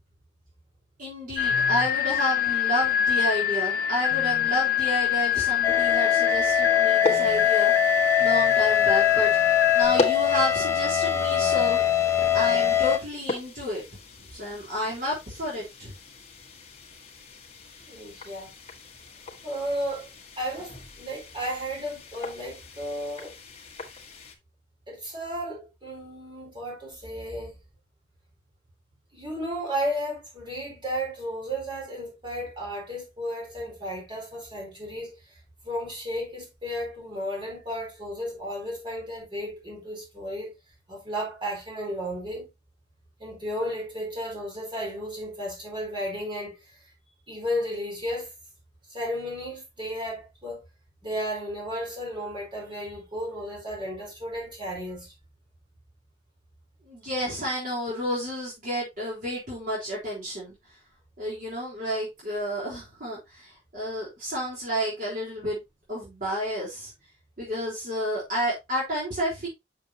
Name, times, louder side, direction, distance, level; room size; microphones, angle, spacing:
voice 1, 1.0-7.9 8.2-9.3 9.7-11.8 12.3-13.8 14.3-15.9 56.8-60.5 61.2-65.6 65.9-66.9 67.4-69.5, equal, 50° right, 3.8 m, -30 dB
sound 1, 1.4-9.9, left 9 dB, 55° left, 1.1 m, -25 dB
sound 2, 5.6-13.0, left 10 dB, 15° left, 1.0 m, -23 dB
sound 3, 7.0-24.3, left 2 dB, 35° left, 1.6 m, -38 dB
voice 2, 17.9-18.5 19.4-23.3 24.9-27.5 29.1-35.2 35.6-40.6 40.9-42.5 43.2-46.5 47.3-48.3 48.9-50.6 51.0-55.1, equal, 30° right, 4.9 m, -33 dB
7.3 x 7.1 x 2.8 m
head